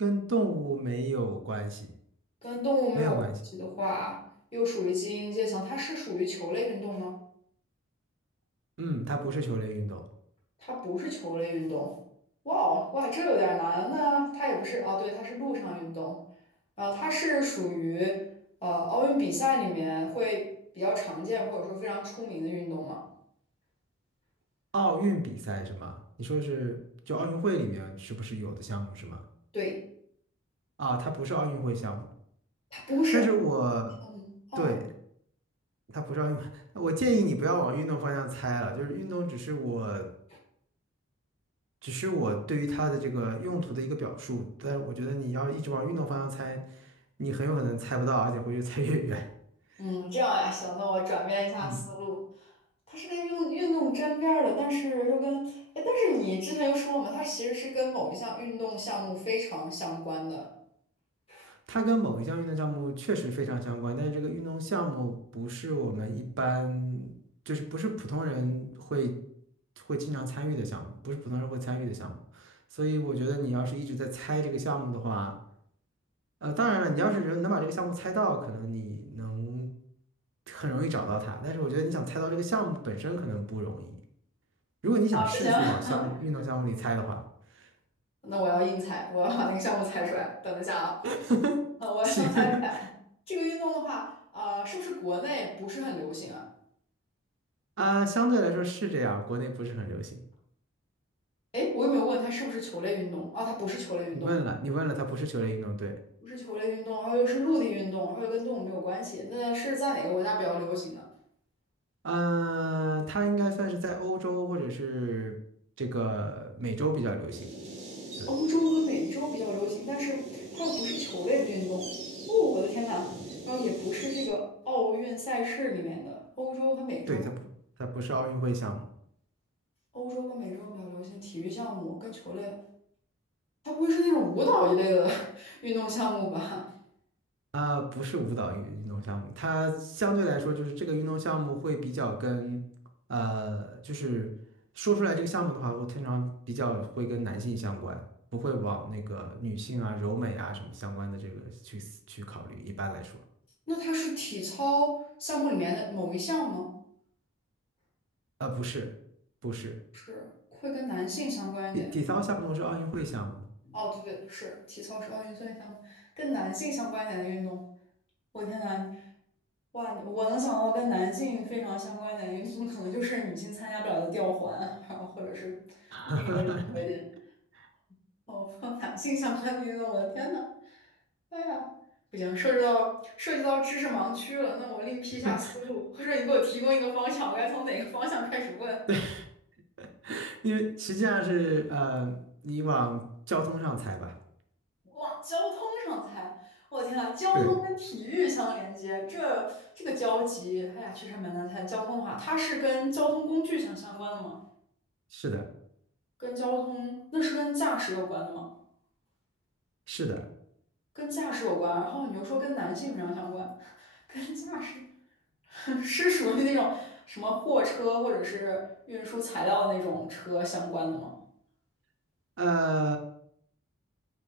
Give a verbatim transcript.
跟动物没有关系，跟动物没没有关系。有关系的话，又属于基因阶层，它是属于球类运动吗？嗯，它不是球类运动。它不是球类运动。哇哦，哇，这有点难呢。它也不是，哦，对，它是陆上运动。呃，它是属于呃奥运比赛里面会比较常见或者说非常出名的运动吗？奥运比赛是吗？你说是就奥运会里面是不是有的项目是吗？对，啊，它不是奥运会项目，它不是。但是我嗯，哦，对它不是奥运会，我建议你不要往运动方向猜了，就是运动只是我只是我对于它的这个用途的一个表述，但是我觉得你要一直往运动方向猜，你很有可能猜不到，而且会越猜越远。嗯，这样呀，行，那我转变一下思嗯，路。它是跟运运动沾边儿的，但是又跟，哎，但是你之前又说了嘛，它其实是跟某一项运动项目非常相关的。它跟某一项运动项目确实非常相关，但是这个运动项目不是我们一般，就是不是普通人会会经常参与的项目，不是普通人会参与的项目。所以我觉得你要是一直在猜这个项目的话，呃，当然了，你要是能把这个项目猜到，可能你能很容易找到它。但是我觉得你想猜到这个项目本身可能不容易。如果你想啊，不行，试去往项目运动项目里猜的话，那我要硬猜，我要把那个项目猜出来。等一下啊，啊，我要猜行。猜这个运动的话，啊，是不是国内不是很流行啊？啊，相对来说是这样，国内不是很流行。哎，我有没有问它是不是球类运动？啊，它不是球类运动，你问了，你问了，它不是球类运动，对。不是球类运动，然后又是陆地运动，然后又跟动物没有关系。那是在哪个国家比较流行的？嗯，它应该算是在欧洲或者是这个美洲比较流行。对，欧洲和美洲比较流行，但是它又不是球类运动。哦，我的天呐！然后也不是这个奥运赛事里面的欧洲和美对，它洲。不，它不是奥运会项目。欧洲跟美洲比较流行体育项目跟球类，它不会是那种舞蹈一类的运动项目吧？啊，不是舞蹈运运动项目，它相对来说就是这个运动项目会比较跟呃，就是说出来这个项目的话，我通常比较会跟男性相关，不会往那个女性啊、柔美啊什么相关的这个去去考虑。一般来说，那它是体操项目里面的某一项吗？啊，不是，不是，是会跟男性相关一体体点。操项目是奥运会项目。哦，对对，是体操是奥运会项目，跟男性相关一点的运动。我天呐，哇，我能想到跟男性非常相关的运动，可能就是女性参加不了的吊环，然后或者是那个离谱一点。哦，男性相关的运动，我的天呐！哎呀，不行，涉及到涉及到知识盲区了，那我另辟一下思路，或者你给我提供一个方向，我该从哪个方向开始问？因为实际上是呃，你往交通上猜吧。往交通上猜，我天啊，交通对，跟体育相连接，这这个交集，哎呀，确实蛮难猜。交通的话，它是跟交通工具相相关的吗？是的，跟交通，那是跟驾驶有关的吗？是的。跟驾驶有关，然后你又说跟男性非常相关，跟驾驶是属于那种什么货车或者是运输材料的那种车相关的吗？呃，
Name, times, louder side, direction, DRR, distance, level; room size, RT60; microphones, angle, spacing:
voice 1, 0.0-1.9 2.9-3.3 8.8-10.0 24.7-26.8 27.1-29.2 30.8-32.1 33.1-33.9 34.6-34.8 35.9-36.5 36.7-40.1 41.8-46.6 47.2-49.3 51.6-51.8 61.5-67.1 67.5-69.1 69.9-75.3 76.4-79.7 80.5-84.0 84.8-87.2 91.0-91.6 92.1-92.6 97.8-100.2 104.1-105.9 112.0-115.4 115.8-117.5 118.2-118.3 127.1-127.3 127.8-128.9 137.5-142.6 143.1-144.3 144.8-148.0 148.3-153.1 158.4-158.9 159.4-159.8 161.7-163.5 175.9-176.8 177.6-177.7 185.2-185.5 188.9-189.2 189.8-192.2 192.4-194.1 197.3-197.5 205.1-205.4 209.9-210.2 222.4-223.0, right 2 dB, 70° right, 5 dB, 0.6 m, -30 dB
voice 2, 2.4-3.1 3.5-4.2 4.5-7.2 10.6-11.9 12.4-16.2 16.8-18.3 18.6-20.5 20.7-23.0 29.5-29.8 32.7-33.3 34.0-34.8 49.8-52.2 52.9-60.5 61.3-61.5 85.1-86.1 88.2-91.0 91.8-92.7 93.3-96.4 101.5-104.3 106.2-111.0 118.3-121.9 122.3-123.1 123.4-127.3 129.9-132.6 133.6-136.7 153.7-156.7 160.0-161.9 163.7-167.6 168.3-169.0 169.7-175.6 176.1-176.5 176.7-177.0 178.3-180.7 181.3-181.7 182.1-188.8 194.9-196.3 196.7-204.4 206.2-208.4 210.9-214.8 215.5-221.1, left 1 dB, 30° left, -4 dB, 1.5 m, -30 dB
sea-seagulls-crows-windfilter, 117.3-124.3, right 2 dB, 35° right, 0.8 m, -41 dB
4.9 x 3.0 x 3.5 m, 0.66 s
head